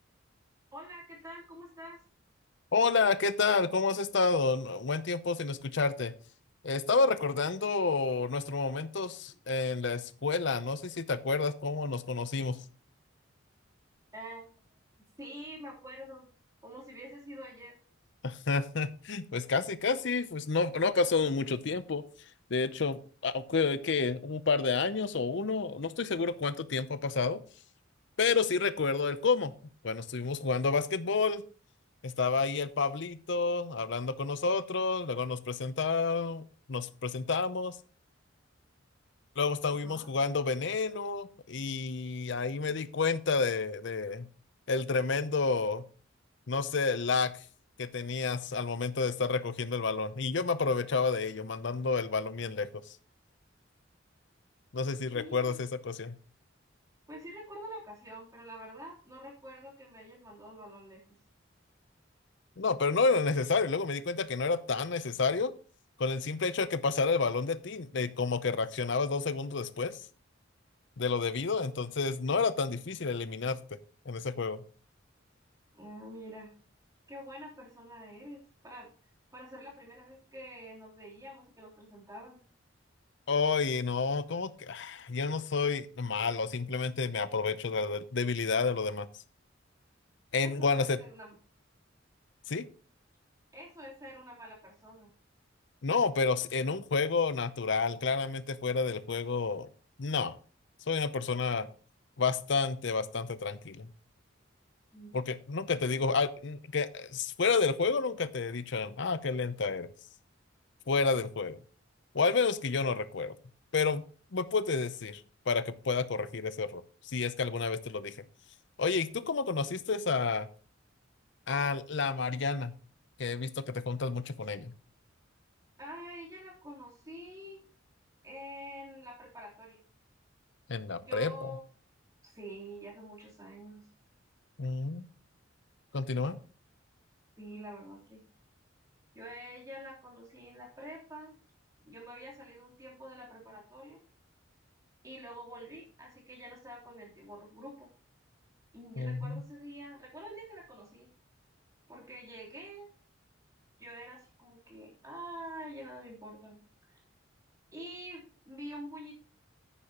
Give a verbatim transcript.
Hola, ¿qué tal? ¿Cómo estás? Hola, ¿qué tal? ¿Cómo has estado? No- Buen tiempo sin escucharte. Estaba recordando nuestros momentos en la escuela. No sé si te acuerdas cómo nos conocimos. Eh, sí, me acuerdo, como si hubiese sido ayer. Pues casi, casi. Pues no, no ha pasado mucho tiempo. De hecho, aunque que un par de años o uno, no estoy seguro cuánto tiempo ha pasado, pero sí recuerdo el cómo. Cuando estuvimos jugando básquetbol, estaba ahí el Pablito hablando con nosotros, luego nos presentaron, nos presentamos. Luego estuvimos Ajá. jugando Veneno y ahí me di cuenta de, de el tremendo, no sé, lag que tenías al momento de estar recogiendo el balón. Y yo me aprovechaba de ello, mandando el balón bien lejos. No sé si recuerdas Sí, esa ocasión. pues sí recuerdo la ocasión, pero la verdad no recuerdo que me hayan mandado el balón lejos. No, pero no era necesario. Luego me di cuenta que no era tan necesario con el simple hecho de que pasara el balón de ti, de como que reaccionabas dos segundos después de lo debido. Entonces no era tan difícil eliminarte en ese juego. Ah, mira, qué buena persona eres para, para ser la primera vez que nos veíamos y que nos presentaban. Oye, no, como que ah, yo no soy malo, simplemente me aprovecho de la de- debilidad de los demás. En Eso es ser Guanaceví, una, ¿sí? eso es ser una mala persona. No, pero s- en un juego natural, claramente fuera del juego, no. Soy una persona bastante, bastante tranquila. Mm. Porque nunca te digo, ah, mm, que fuera del juego nunca te he dicho, ah, qué lenta eres. Fuera del juego. O al menos que yo no recuerdo. Pero me puedes decir para que pueda corregir ese error. Si es que alguna vez te lo dije. Oye, ¿y tú cómo conociste a, a la Mariana? Que he visto que te juntas mucho con ella. Ah, ella la conocí en la preparatoria. En la prepa. Yo, sí, ya hace muchos años. Mm, Continúa. Sí, la verdad, sí. Yo a ella la conocí en la prepa. Yo me había salido un tiempo de la preparatoria y luego volví, así que ya no estaba con mi antiguo grupo. Y recuerdo Mm. ese día, recuerdo el día que la conocí, porque llegué, yo era así como que, ah, ya nada me importa. Y vi un puñito,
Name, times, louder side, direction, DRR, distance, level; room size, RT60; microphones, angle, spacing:
voice 1, 0.7-2.0 14.1-14.4 15.2-16.3 16.6-17.7 39.8-40.1 55.1-55.6 57.1-61.0 75.7-76.5 77.1-78.9 79.3-82.4 90.4-91.3 93.5-95.1 104.9-105.1 125.8-127.6 128.2-129.8 131.0-131.6 132.2-133.9 137.4-138.2 139.1-141.4 141.9-144.0 145.0-147.9 148.7-151.1 151.9-152.9 153.8-156.6 156.9-157.0 157.7-159.1, equal, 20° right, -2 dB, 3.5 m, -47 dB
voice 2, 2.7-6.1 6.6-12.6 18.2-22.0 22.5-27.4 28.2-29.5 29.8-31.4 32.0-37.8 39.4-44.3 44.7-45.8 46.5-47.4 47.8-52.7 54.7-56.2 62.6-65.5 66.0-70.0 71.0-73.6 74.1-74.6 83.3-89.1 90.3-91.0 92.5-92.7 95.8-99.7 100.0-100.3 100.9-101.7 102.2-103.9 105.1-109.9 110.9-111.6 112.1-113.4 113.7-114.0 114.3-115.2 115.5-118.1 118.8-120.5 121.5-122.7 123.2-124.7 130.7-131.5 134.6-135.0 135.9-136.4 149.0-149.4, left 4 dB, 65° left, 14 dB, 0.7 m, -30 dB
10.0 x 9.8 x 3.0 m, 0.39 s
head